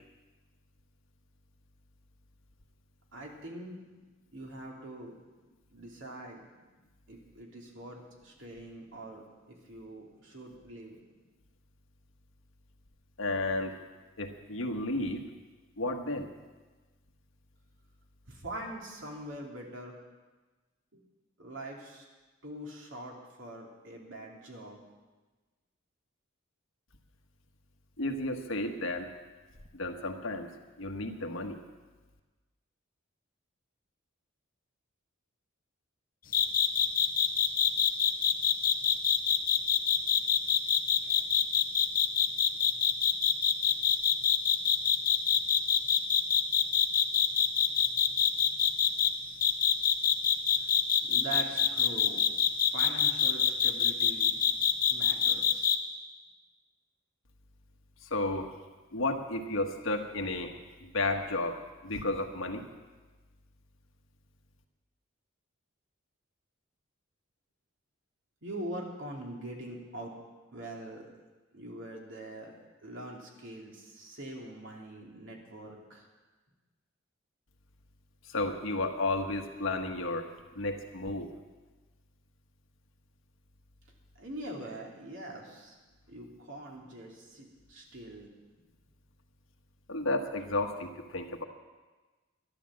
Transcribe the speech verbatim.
I think you have to decide if it is worth staying or if you should leave. And if you leave, what then? Find somewhere better. Life's too short for a bad job. Easier said than done sometimes. You need the money. That's true. Financial stability matters. So, what if you're stuck in a bad job because of money? You work on getting out well, you were there, learn skills, save money, network. So, you are always planning your next move. In a way, yes, you can't just sit still. Well, that's exhausting to think about.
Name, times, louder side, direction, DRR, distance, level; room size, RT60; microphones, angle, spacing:
voice 1, 3.1-3.8 4.3-5.2 5.7-6.4 7.1-11.0 18.3-20.0 20.9-21.0 21.4-22.0 22.4-24.8 50.6-50.7 51.0-52.3 52.7-54.4 54.9-56.0 68.4-70.1 70.5-71.1 71.5-72.5 72.8-76.1 84.2-85.8 86.1-88.3, right 1 dB, 65° right, -1 dB, 2.8 m, -43 dB
voice 2, 13.2-13.8 14.2-15.2 15.8-16.3 28.0-29.1 29.7-30.5 30.8-31.6 58.0-58.5 58.9-60.5 60.8-62.6 78.3-80.3 80.5-81.3 89.9-91.4, left 2 dB, 75° left, 4 dB, 1.4 m, -32 dB
sound 1, 36.3-49.1 49.4-55.8, left 9 dB, 45° left, 0.7 m, -25 dB
12.0 x 11.5 x 7.5 m, 1.2 s
head